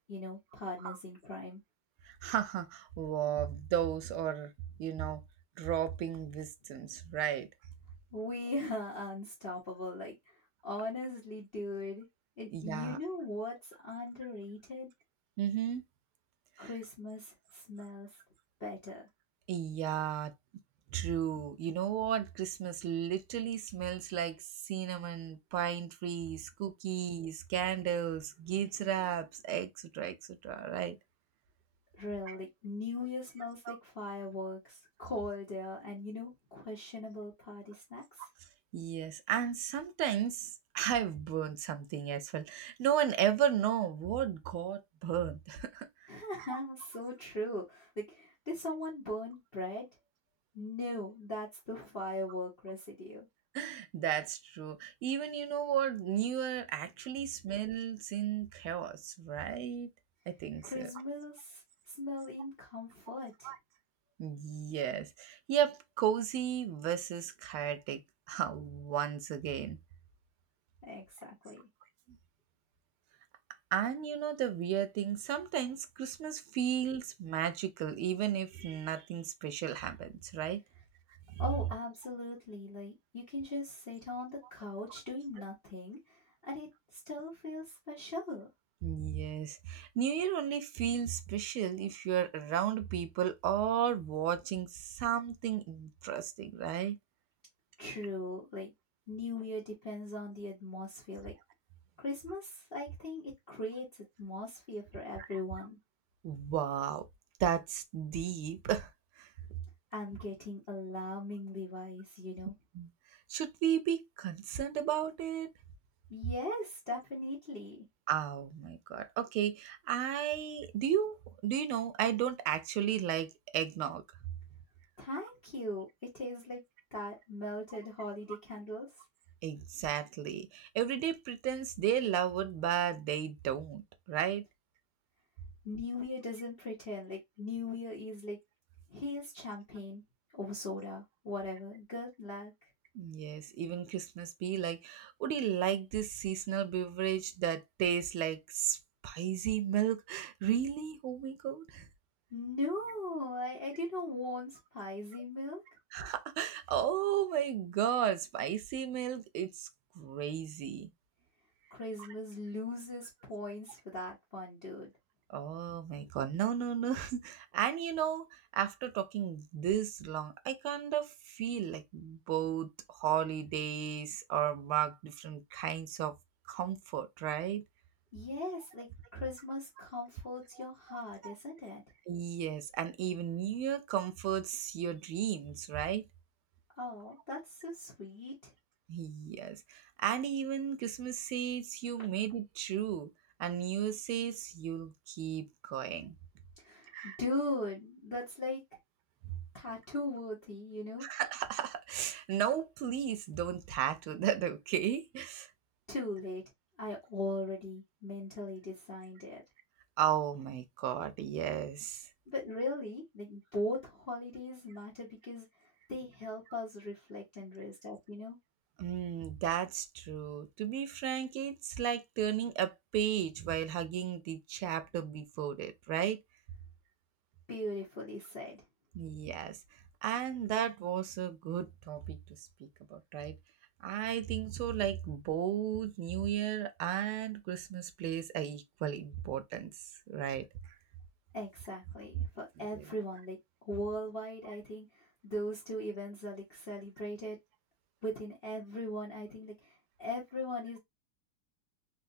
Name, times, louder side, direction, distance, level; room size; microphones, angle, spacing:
voice 1, 0.1-1.6 8.1-10.4 10.6-12.1 12.4-14.9 16.6-18.1 18.6-19.0 31.9-38.3 46.1-49.9 50.5-53.3 60.6-61.6 61.9-63.5 70.8-71.7 81.4-86.7 86.9-88.5 97.8-98.7 99.1-101.3 102.0-103.9 104.2-105.8 109.9-112.5 116.1-117.8 125.0-126.6 126.9-128.9 135.6-138.4 138.9-140.0 140.3-142.5 152.3-155.6 161.7-164.9 178.1-181.8 186.8-188.5 196.6-198.6 199.5-201.1 205.9-206.4 206.8-209.4 212.3-218.4 227.5-228.6 241.3-243.4 243.6-247.4 248.0-250.8, left 1 dB, 45° left, 0.7 m, -40 dB
voice 2, 2.0-4.5 4.8-5.2 5.6-7.5 12.5-13.0 15.4-15.8 16.6-16.7 19.5-20.3 20.9-31.0 33.7-33.8 38.7-46.1 46.4-46.5 53.5-59.9 60.3-60.9 63.4-63.6 64.2-68.0 68.3-69.8 72.1-72.2 73.7-80.6 81.3-81.4 88.8-97.0 105.3-105.4 106.2-107.0 107.4-108.9 109.2-109.3 112.7-112.9 113.3-115.5 118.1-121.2 121.4-124.0 129.4-133.8 134.1-134.4 142.9-148.8 149.0-151.9 155.9-159.7 159.9-160.9 165.3-176.1 176.5-177.6 180.6-181.0 181.2-181.3 182.1-186.0 188.9-193.1 193.4-196.1 196.9-197.2 201.0-205.5 210.0-212.1 218.8-226.2 228.9-229.6 230.0-233.3 233.8-239.7 240.1-240.4 242.7-242.8, right 10 dB, 85° right, 1.5 m, -34 dB
4.4 x 2.2 x 2.6 m
omnidirectional pair, 2.3 m